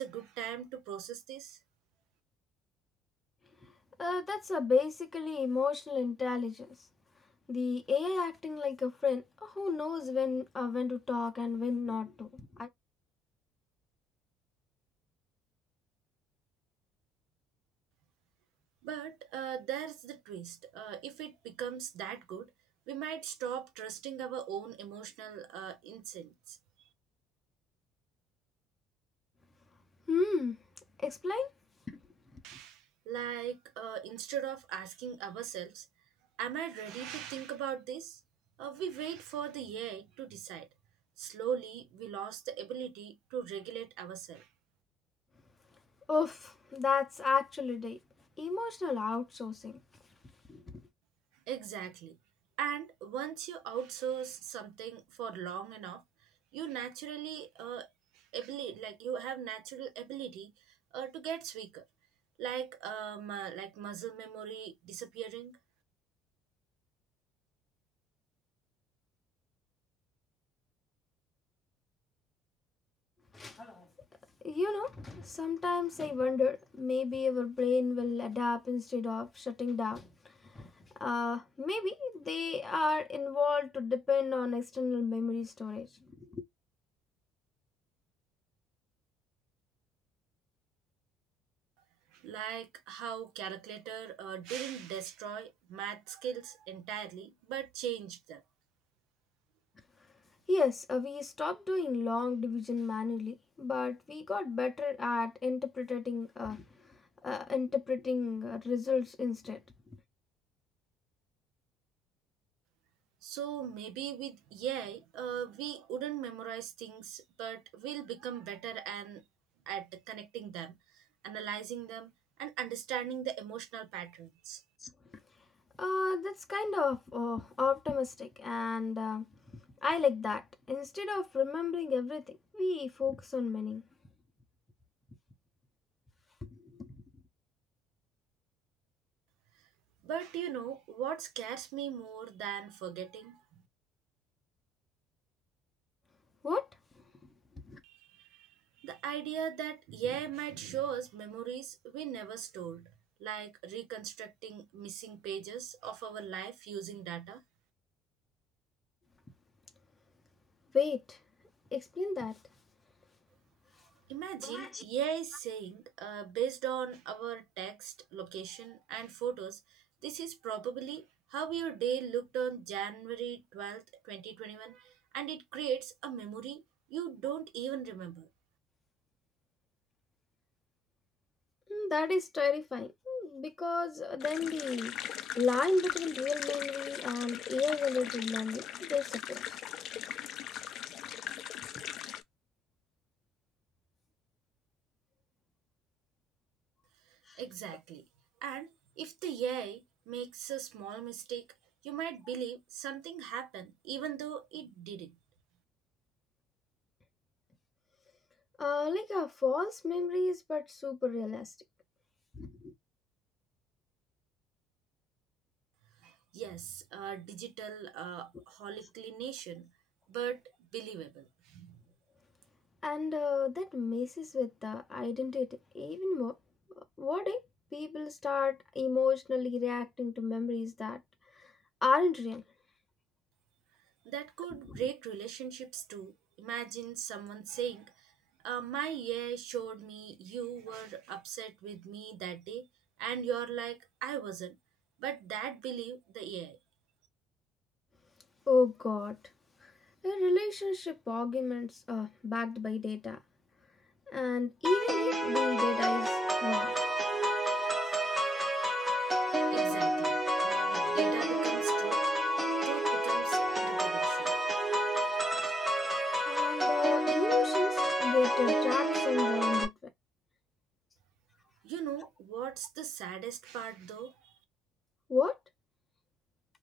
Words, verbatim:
A good time to process this? Uh, that's a basically emotional intelligence. The A I acting like a friend who knows when uh, when to talk and when not to. I, But uh, there's the twist. Uh, if it becomes that good, we might stop trusting our own emotional uh, instincts. hmm. Explain. Like, uh, instead of asking ourselves, am I ready to think about this? Uh, we wait for the A I to decide. Slowly, we lost the ability to regulate ourselves. Oof, that's actually deep. Emotional outsourcing. Exactly. And once you outsource something for long enough, you naturally uh, ability like you have natural ability uh, to get weaker, like um uh, like muscle memory disappearing. You know, sometimes I wonder maybe our brain will adapt instead of shutting down. Uh, maybe they are involved to depend on external memory storage. Like how calculator uh, didn't destroy math skills entirely but changed them. Yes, uh, we stopped doing long division manually, but we got better at interpreting uh, uh, interpreting uh, results instead. So maybe with A I, uh, we wouldn't memorize things, but we'll become better and at connecting them, analyzing them, and understanding the emotional patterns. Uh, that's kind of uh, optimistic, and uh, I like that. Instead of remembering everything, we focus on meaning. But you know what scares me more than forgetting? What? The idea that A I might show us memories we never stored, like reconstructing missing pages of our life using data. Wait, explain that. Imagine A I saying, uh, based on our text, location, and photos, this is probably how your day looked on January twelfth, twenty twenty-one, and it creates a memory you don't even remember. Mm, That is terrifying because then the line between real memory and A I generated memory disappears. Exactly. And if the A I makes a small mistake, you might believe something happened even though it didn't. Uh, like a false memories but super realistic. Yes, a digital uh, hallucination, but believable. And uh, that messes with the identity even more. What if people start emotionally reacting to memories that aren't real? That could break relationships too. Imagine someone saying, uh, my A I showed me you were upset with me that day, and you're like, I wasn't. But that believed the A I. Oh god. A relationship arguments uh, backed by data. And even if the data is wrong. Exactly. Um, data becomes truth, truth becomes interpretation. And uh, emotions get uh, trapped somewhere in between. You know what's the saddest part though? What?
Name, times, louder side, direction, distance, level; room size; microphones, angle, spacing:
voice 1, 0.0-1.6 18.8-22.5 22.9-26.6 32.4-35.9 36.4-38.2 38.6-40.7 41.2-44.5 51.5-52.2 52.6-56.0 56.5-57.9 58.1-60.5 60.9-61.8 62.4-65.6 92.1-98.4 113.2-119.2 119.7-122.1 122.4-124.6 140.0-143.4 147.8-152.9 153.2-157.4 164.1-171.0 171.3-176.6 176.9-178.3 197.4-198.0 198.4-198.7 199.0-201.5 201.8-205.2 216.0-219.7 220.1-220.4 220.7-221.8 234.0-238.1 238.4-242.7 243.0-244.6 245.0-246.6 259.5-262.0 262.6-264.3 271.6-274.3, right 9 dB, 80° right, 0.6 m, -39 dB
voice 2, 4.0-6.7 7.5-12.7 30.1-30.6 31.0-31.5 31.9-32.0 46.1-48.0 48.4-49.8 50.5-50.6 73.3-73.9 74.4-80.1 80.5-80.7 81.0-85.9 86.2-86.5 100.5-106.6 107.2-109.6 124.8-124.9 125.8-129.2 129.8-133.8 136.6-136.9 146.4-146.7 147.7-147.8 160.7-161.2 161.7-162.4 164.4-164.8 181.7-184.9 185.4-189.5 197.3-197.4 208.6-211.5 212.4-212.7 218.3-218.4 222.8-226.4 227.0-227.4 227.7-231.0 231.4-231.5 231.8-232.4 248.5-249.2 249.6-249.7 250.0-253.2 254.1-256.7 259.4-259.5 266.3-269.7 275.1-275.4, left 4 dB, 20° left, 0.6 m, -32 dB
sound 1, 184.2-192.2, left 11 dB, 65° left, 0.3 m, -40 dB
sound 2, 254.6-269.6, right 1 dB, 15° right, 0.8 m, -30 dB
2.4 x 2.3 x 3.1 m
supercardioid pair, 90°, 0 cm